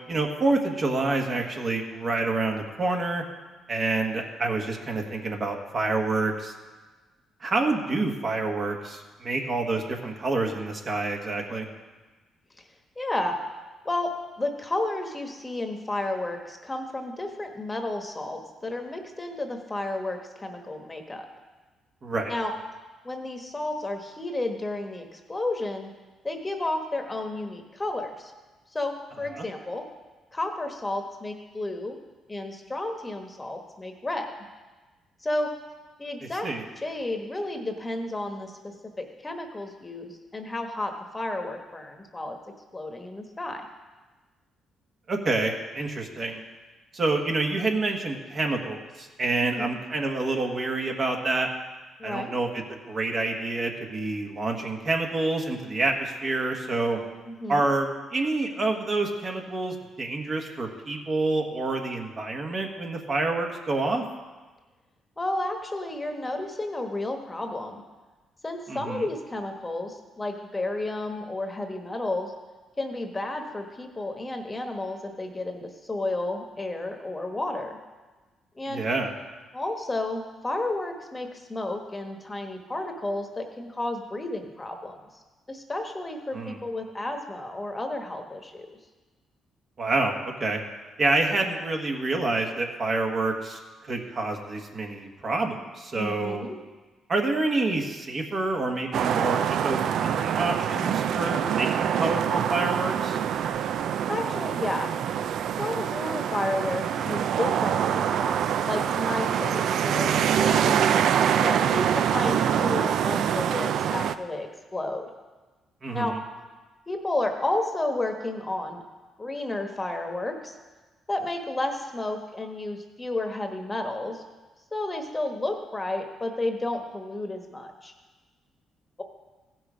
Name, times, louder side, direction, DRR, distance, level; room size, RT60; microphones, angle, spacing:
voice 1, 0.1-3.2 3.7-6.5 7.4-11.7 22.0-22.3 29.3-29.5 36.2-36.6 45.1-46.4 46.9-51.5 52.0-57.0 57.5-64.0 68.7-69.1 78.7-79.1 86.3-86.6 89.8-90.6 91.0-93.6 93.9-96.4 97.1-103.2 115.8-116.2, right 2 dB, 45° right, 2 dB, 1.5 m, -28 dB
voice 2, 13.0-13.4 13.8-14.1 14.4-21.3 22.3-22.5 23.0-25.9 26.2-28.3 28.7-29.8 30.3-32.0 32.3-34.3 35.2-35.5 36.0-36.5 36.8-42.4 42.7-43.7 49.4-49.7 52.0-52.3 57.3-57.6 65.2-67.8 68.4-72.3 72.8-77.8 78.5-78.9 79.5-85.0 85.5-88.7 96.0-96.6 104.1-104.9 105.6-115.1 115.9-116.2 116.9-118.8 119.2-120.6 121.1-124.2 124.7-127.9, left 2 dB, 20° left, 4 dB, 1.2 m, -32 dB
sound 1, 98.9-114.1, right 9 dB, 70° right, 0.4 m, -25 dB
15.0 x 6.2 x 5.1 m, 1.3 s
cardioid pair, 90°, 0 cm